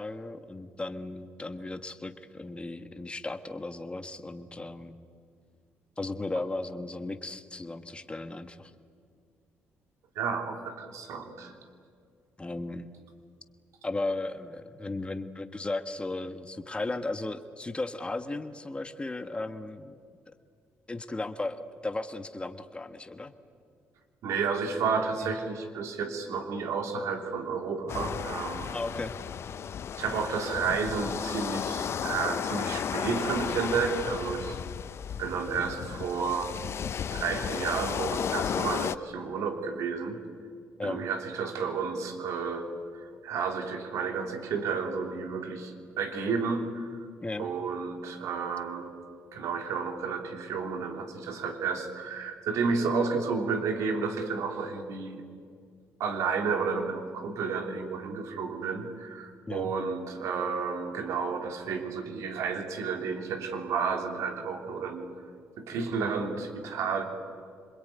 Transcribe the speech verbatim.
und dann, dann wieder zurück in die, in die Stadt oder sowas und ähm, versuche mir da aber so, so einen Mix zusammenzustellen einfach. Ja, auch interessant. Ähm, aber wenn, wenn, wenn du sagst, so, so Thailand, also Südostasien zum Beispiel, ähm, insgesamt war, da warst du insgesamt noch gar nicht, oder? Nee, also ich war tatsächlich bis jetzt noch nie außerhalb von Europa. Ähm, Ah, okay. Ich habe auch das Reisen ziemlich, ja, ziemlich spät für mich entdeckt. Also ich bin dann erst vor dreizehn Jahren so das erste Mal richtig im Urlaub gewesen. Ja. Irgendwie hat sich das bei uns, äh, ja, sich durch meine ganze Kindheit und so nie wirklich ergeben. Ja. Und ähm, genau, ich bin auch noch relativ jung und dann hat sich das halt erst, seitdem ich so ausgezogen bin, ergeben, dass ich dann auch mal irgendwie alleine oder mit einem Kumpel dann irgendwo hingeflogen bin. Ja. Und ähm, genau, deswegen so die Reiseziele, in denen ich jetzt schon war, sind halt auch nur dann Griechenland, Italien,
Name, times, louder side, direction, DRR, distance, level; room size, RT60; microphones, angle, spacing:
voice 1, 0.0-4.9 6.0-8.7 12.4-12.9 13.8-20.0 20.9-23.3 25.2-25.3 28.7-29.2 40.8-41.0 47.2-47.5 59.5-59.7, left 2 dB, 20° left, 9 dB, 1.6 m, -35 dB
voice 2, 10.1-11.5 24.2-28.8 30.0-34.6 35.2-36.5 37.1-40.2 40.8-42.7 43.2-47.0 47.4-48.9 49.3-55.2 56.0-65.1 65.6-67.0, right 5 dB, 75° right, 4 dB, 3.3 m, -31 dB
sound 1, 27.9-39.0, left 8 dB, 60° left, 0.7 m, -34 dB
26.5 x 21.5 x 9.5 m, 2.2 s
supercardioid pair, 65°, 5 cm